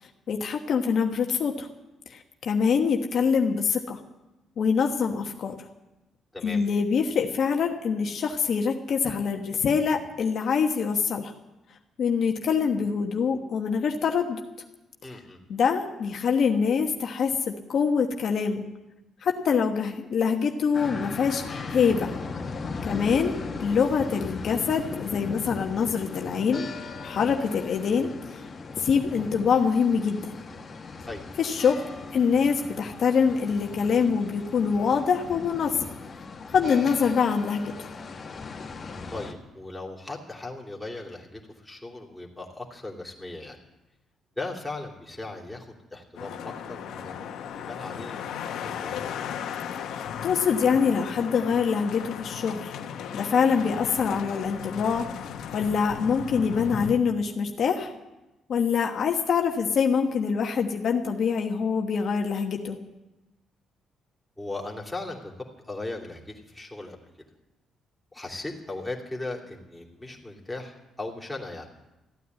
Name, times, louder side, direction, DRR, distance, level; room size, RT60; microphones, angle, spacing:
voice 1, 0.3-1.7 2.1-4.0 4.6-5.5 6.4-11.3 12.0-14.4 15.5-18.6 19.2-21.4 21.7-22.1 22.8-26.7 27.0-28.1 28.8-30.3 31.4-31.8 32.1-35.8 36.5-37.9 49.9-52.7 53.1-55.1 55.5-57.9 58.5-62.8, left 6 dB, 60° left, 3 dB, 1.2 m, -24 dB
voice 2, 15.0-15.4 31.1-31.2 39.1-43.6 44.4-49.0 64.4-67.0 68.1-71.7, left 2 dB, 10° left, -1 dB, 2.9 m, -38 dB
sound 1, 20.7-39.3, left 4 dB, 40° left, 1.7 m, -38 dB
sound 2, 46.2-56.9, left 8 dB, 80° left, 1.2 m, -36 dB
14.5 x 9.3 x 9.5 m, 1.0 s
cardioid pair, 90°, 0 cm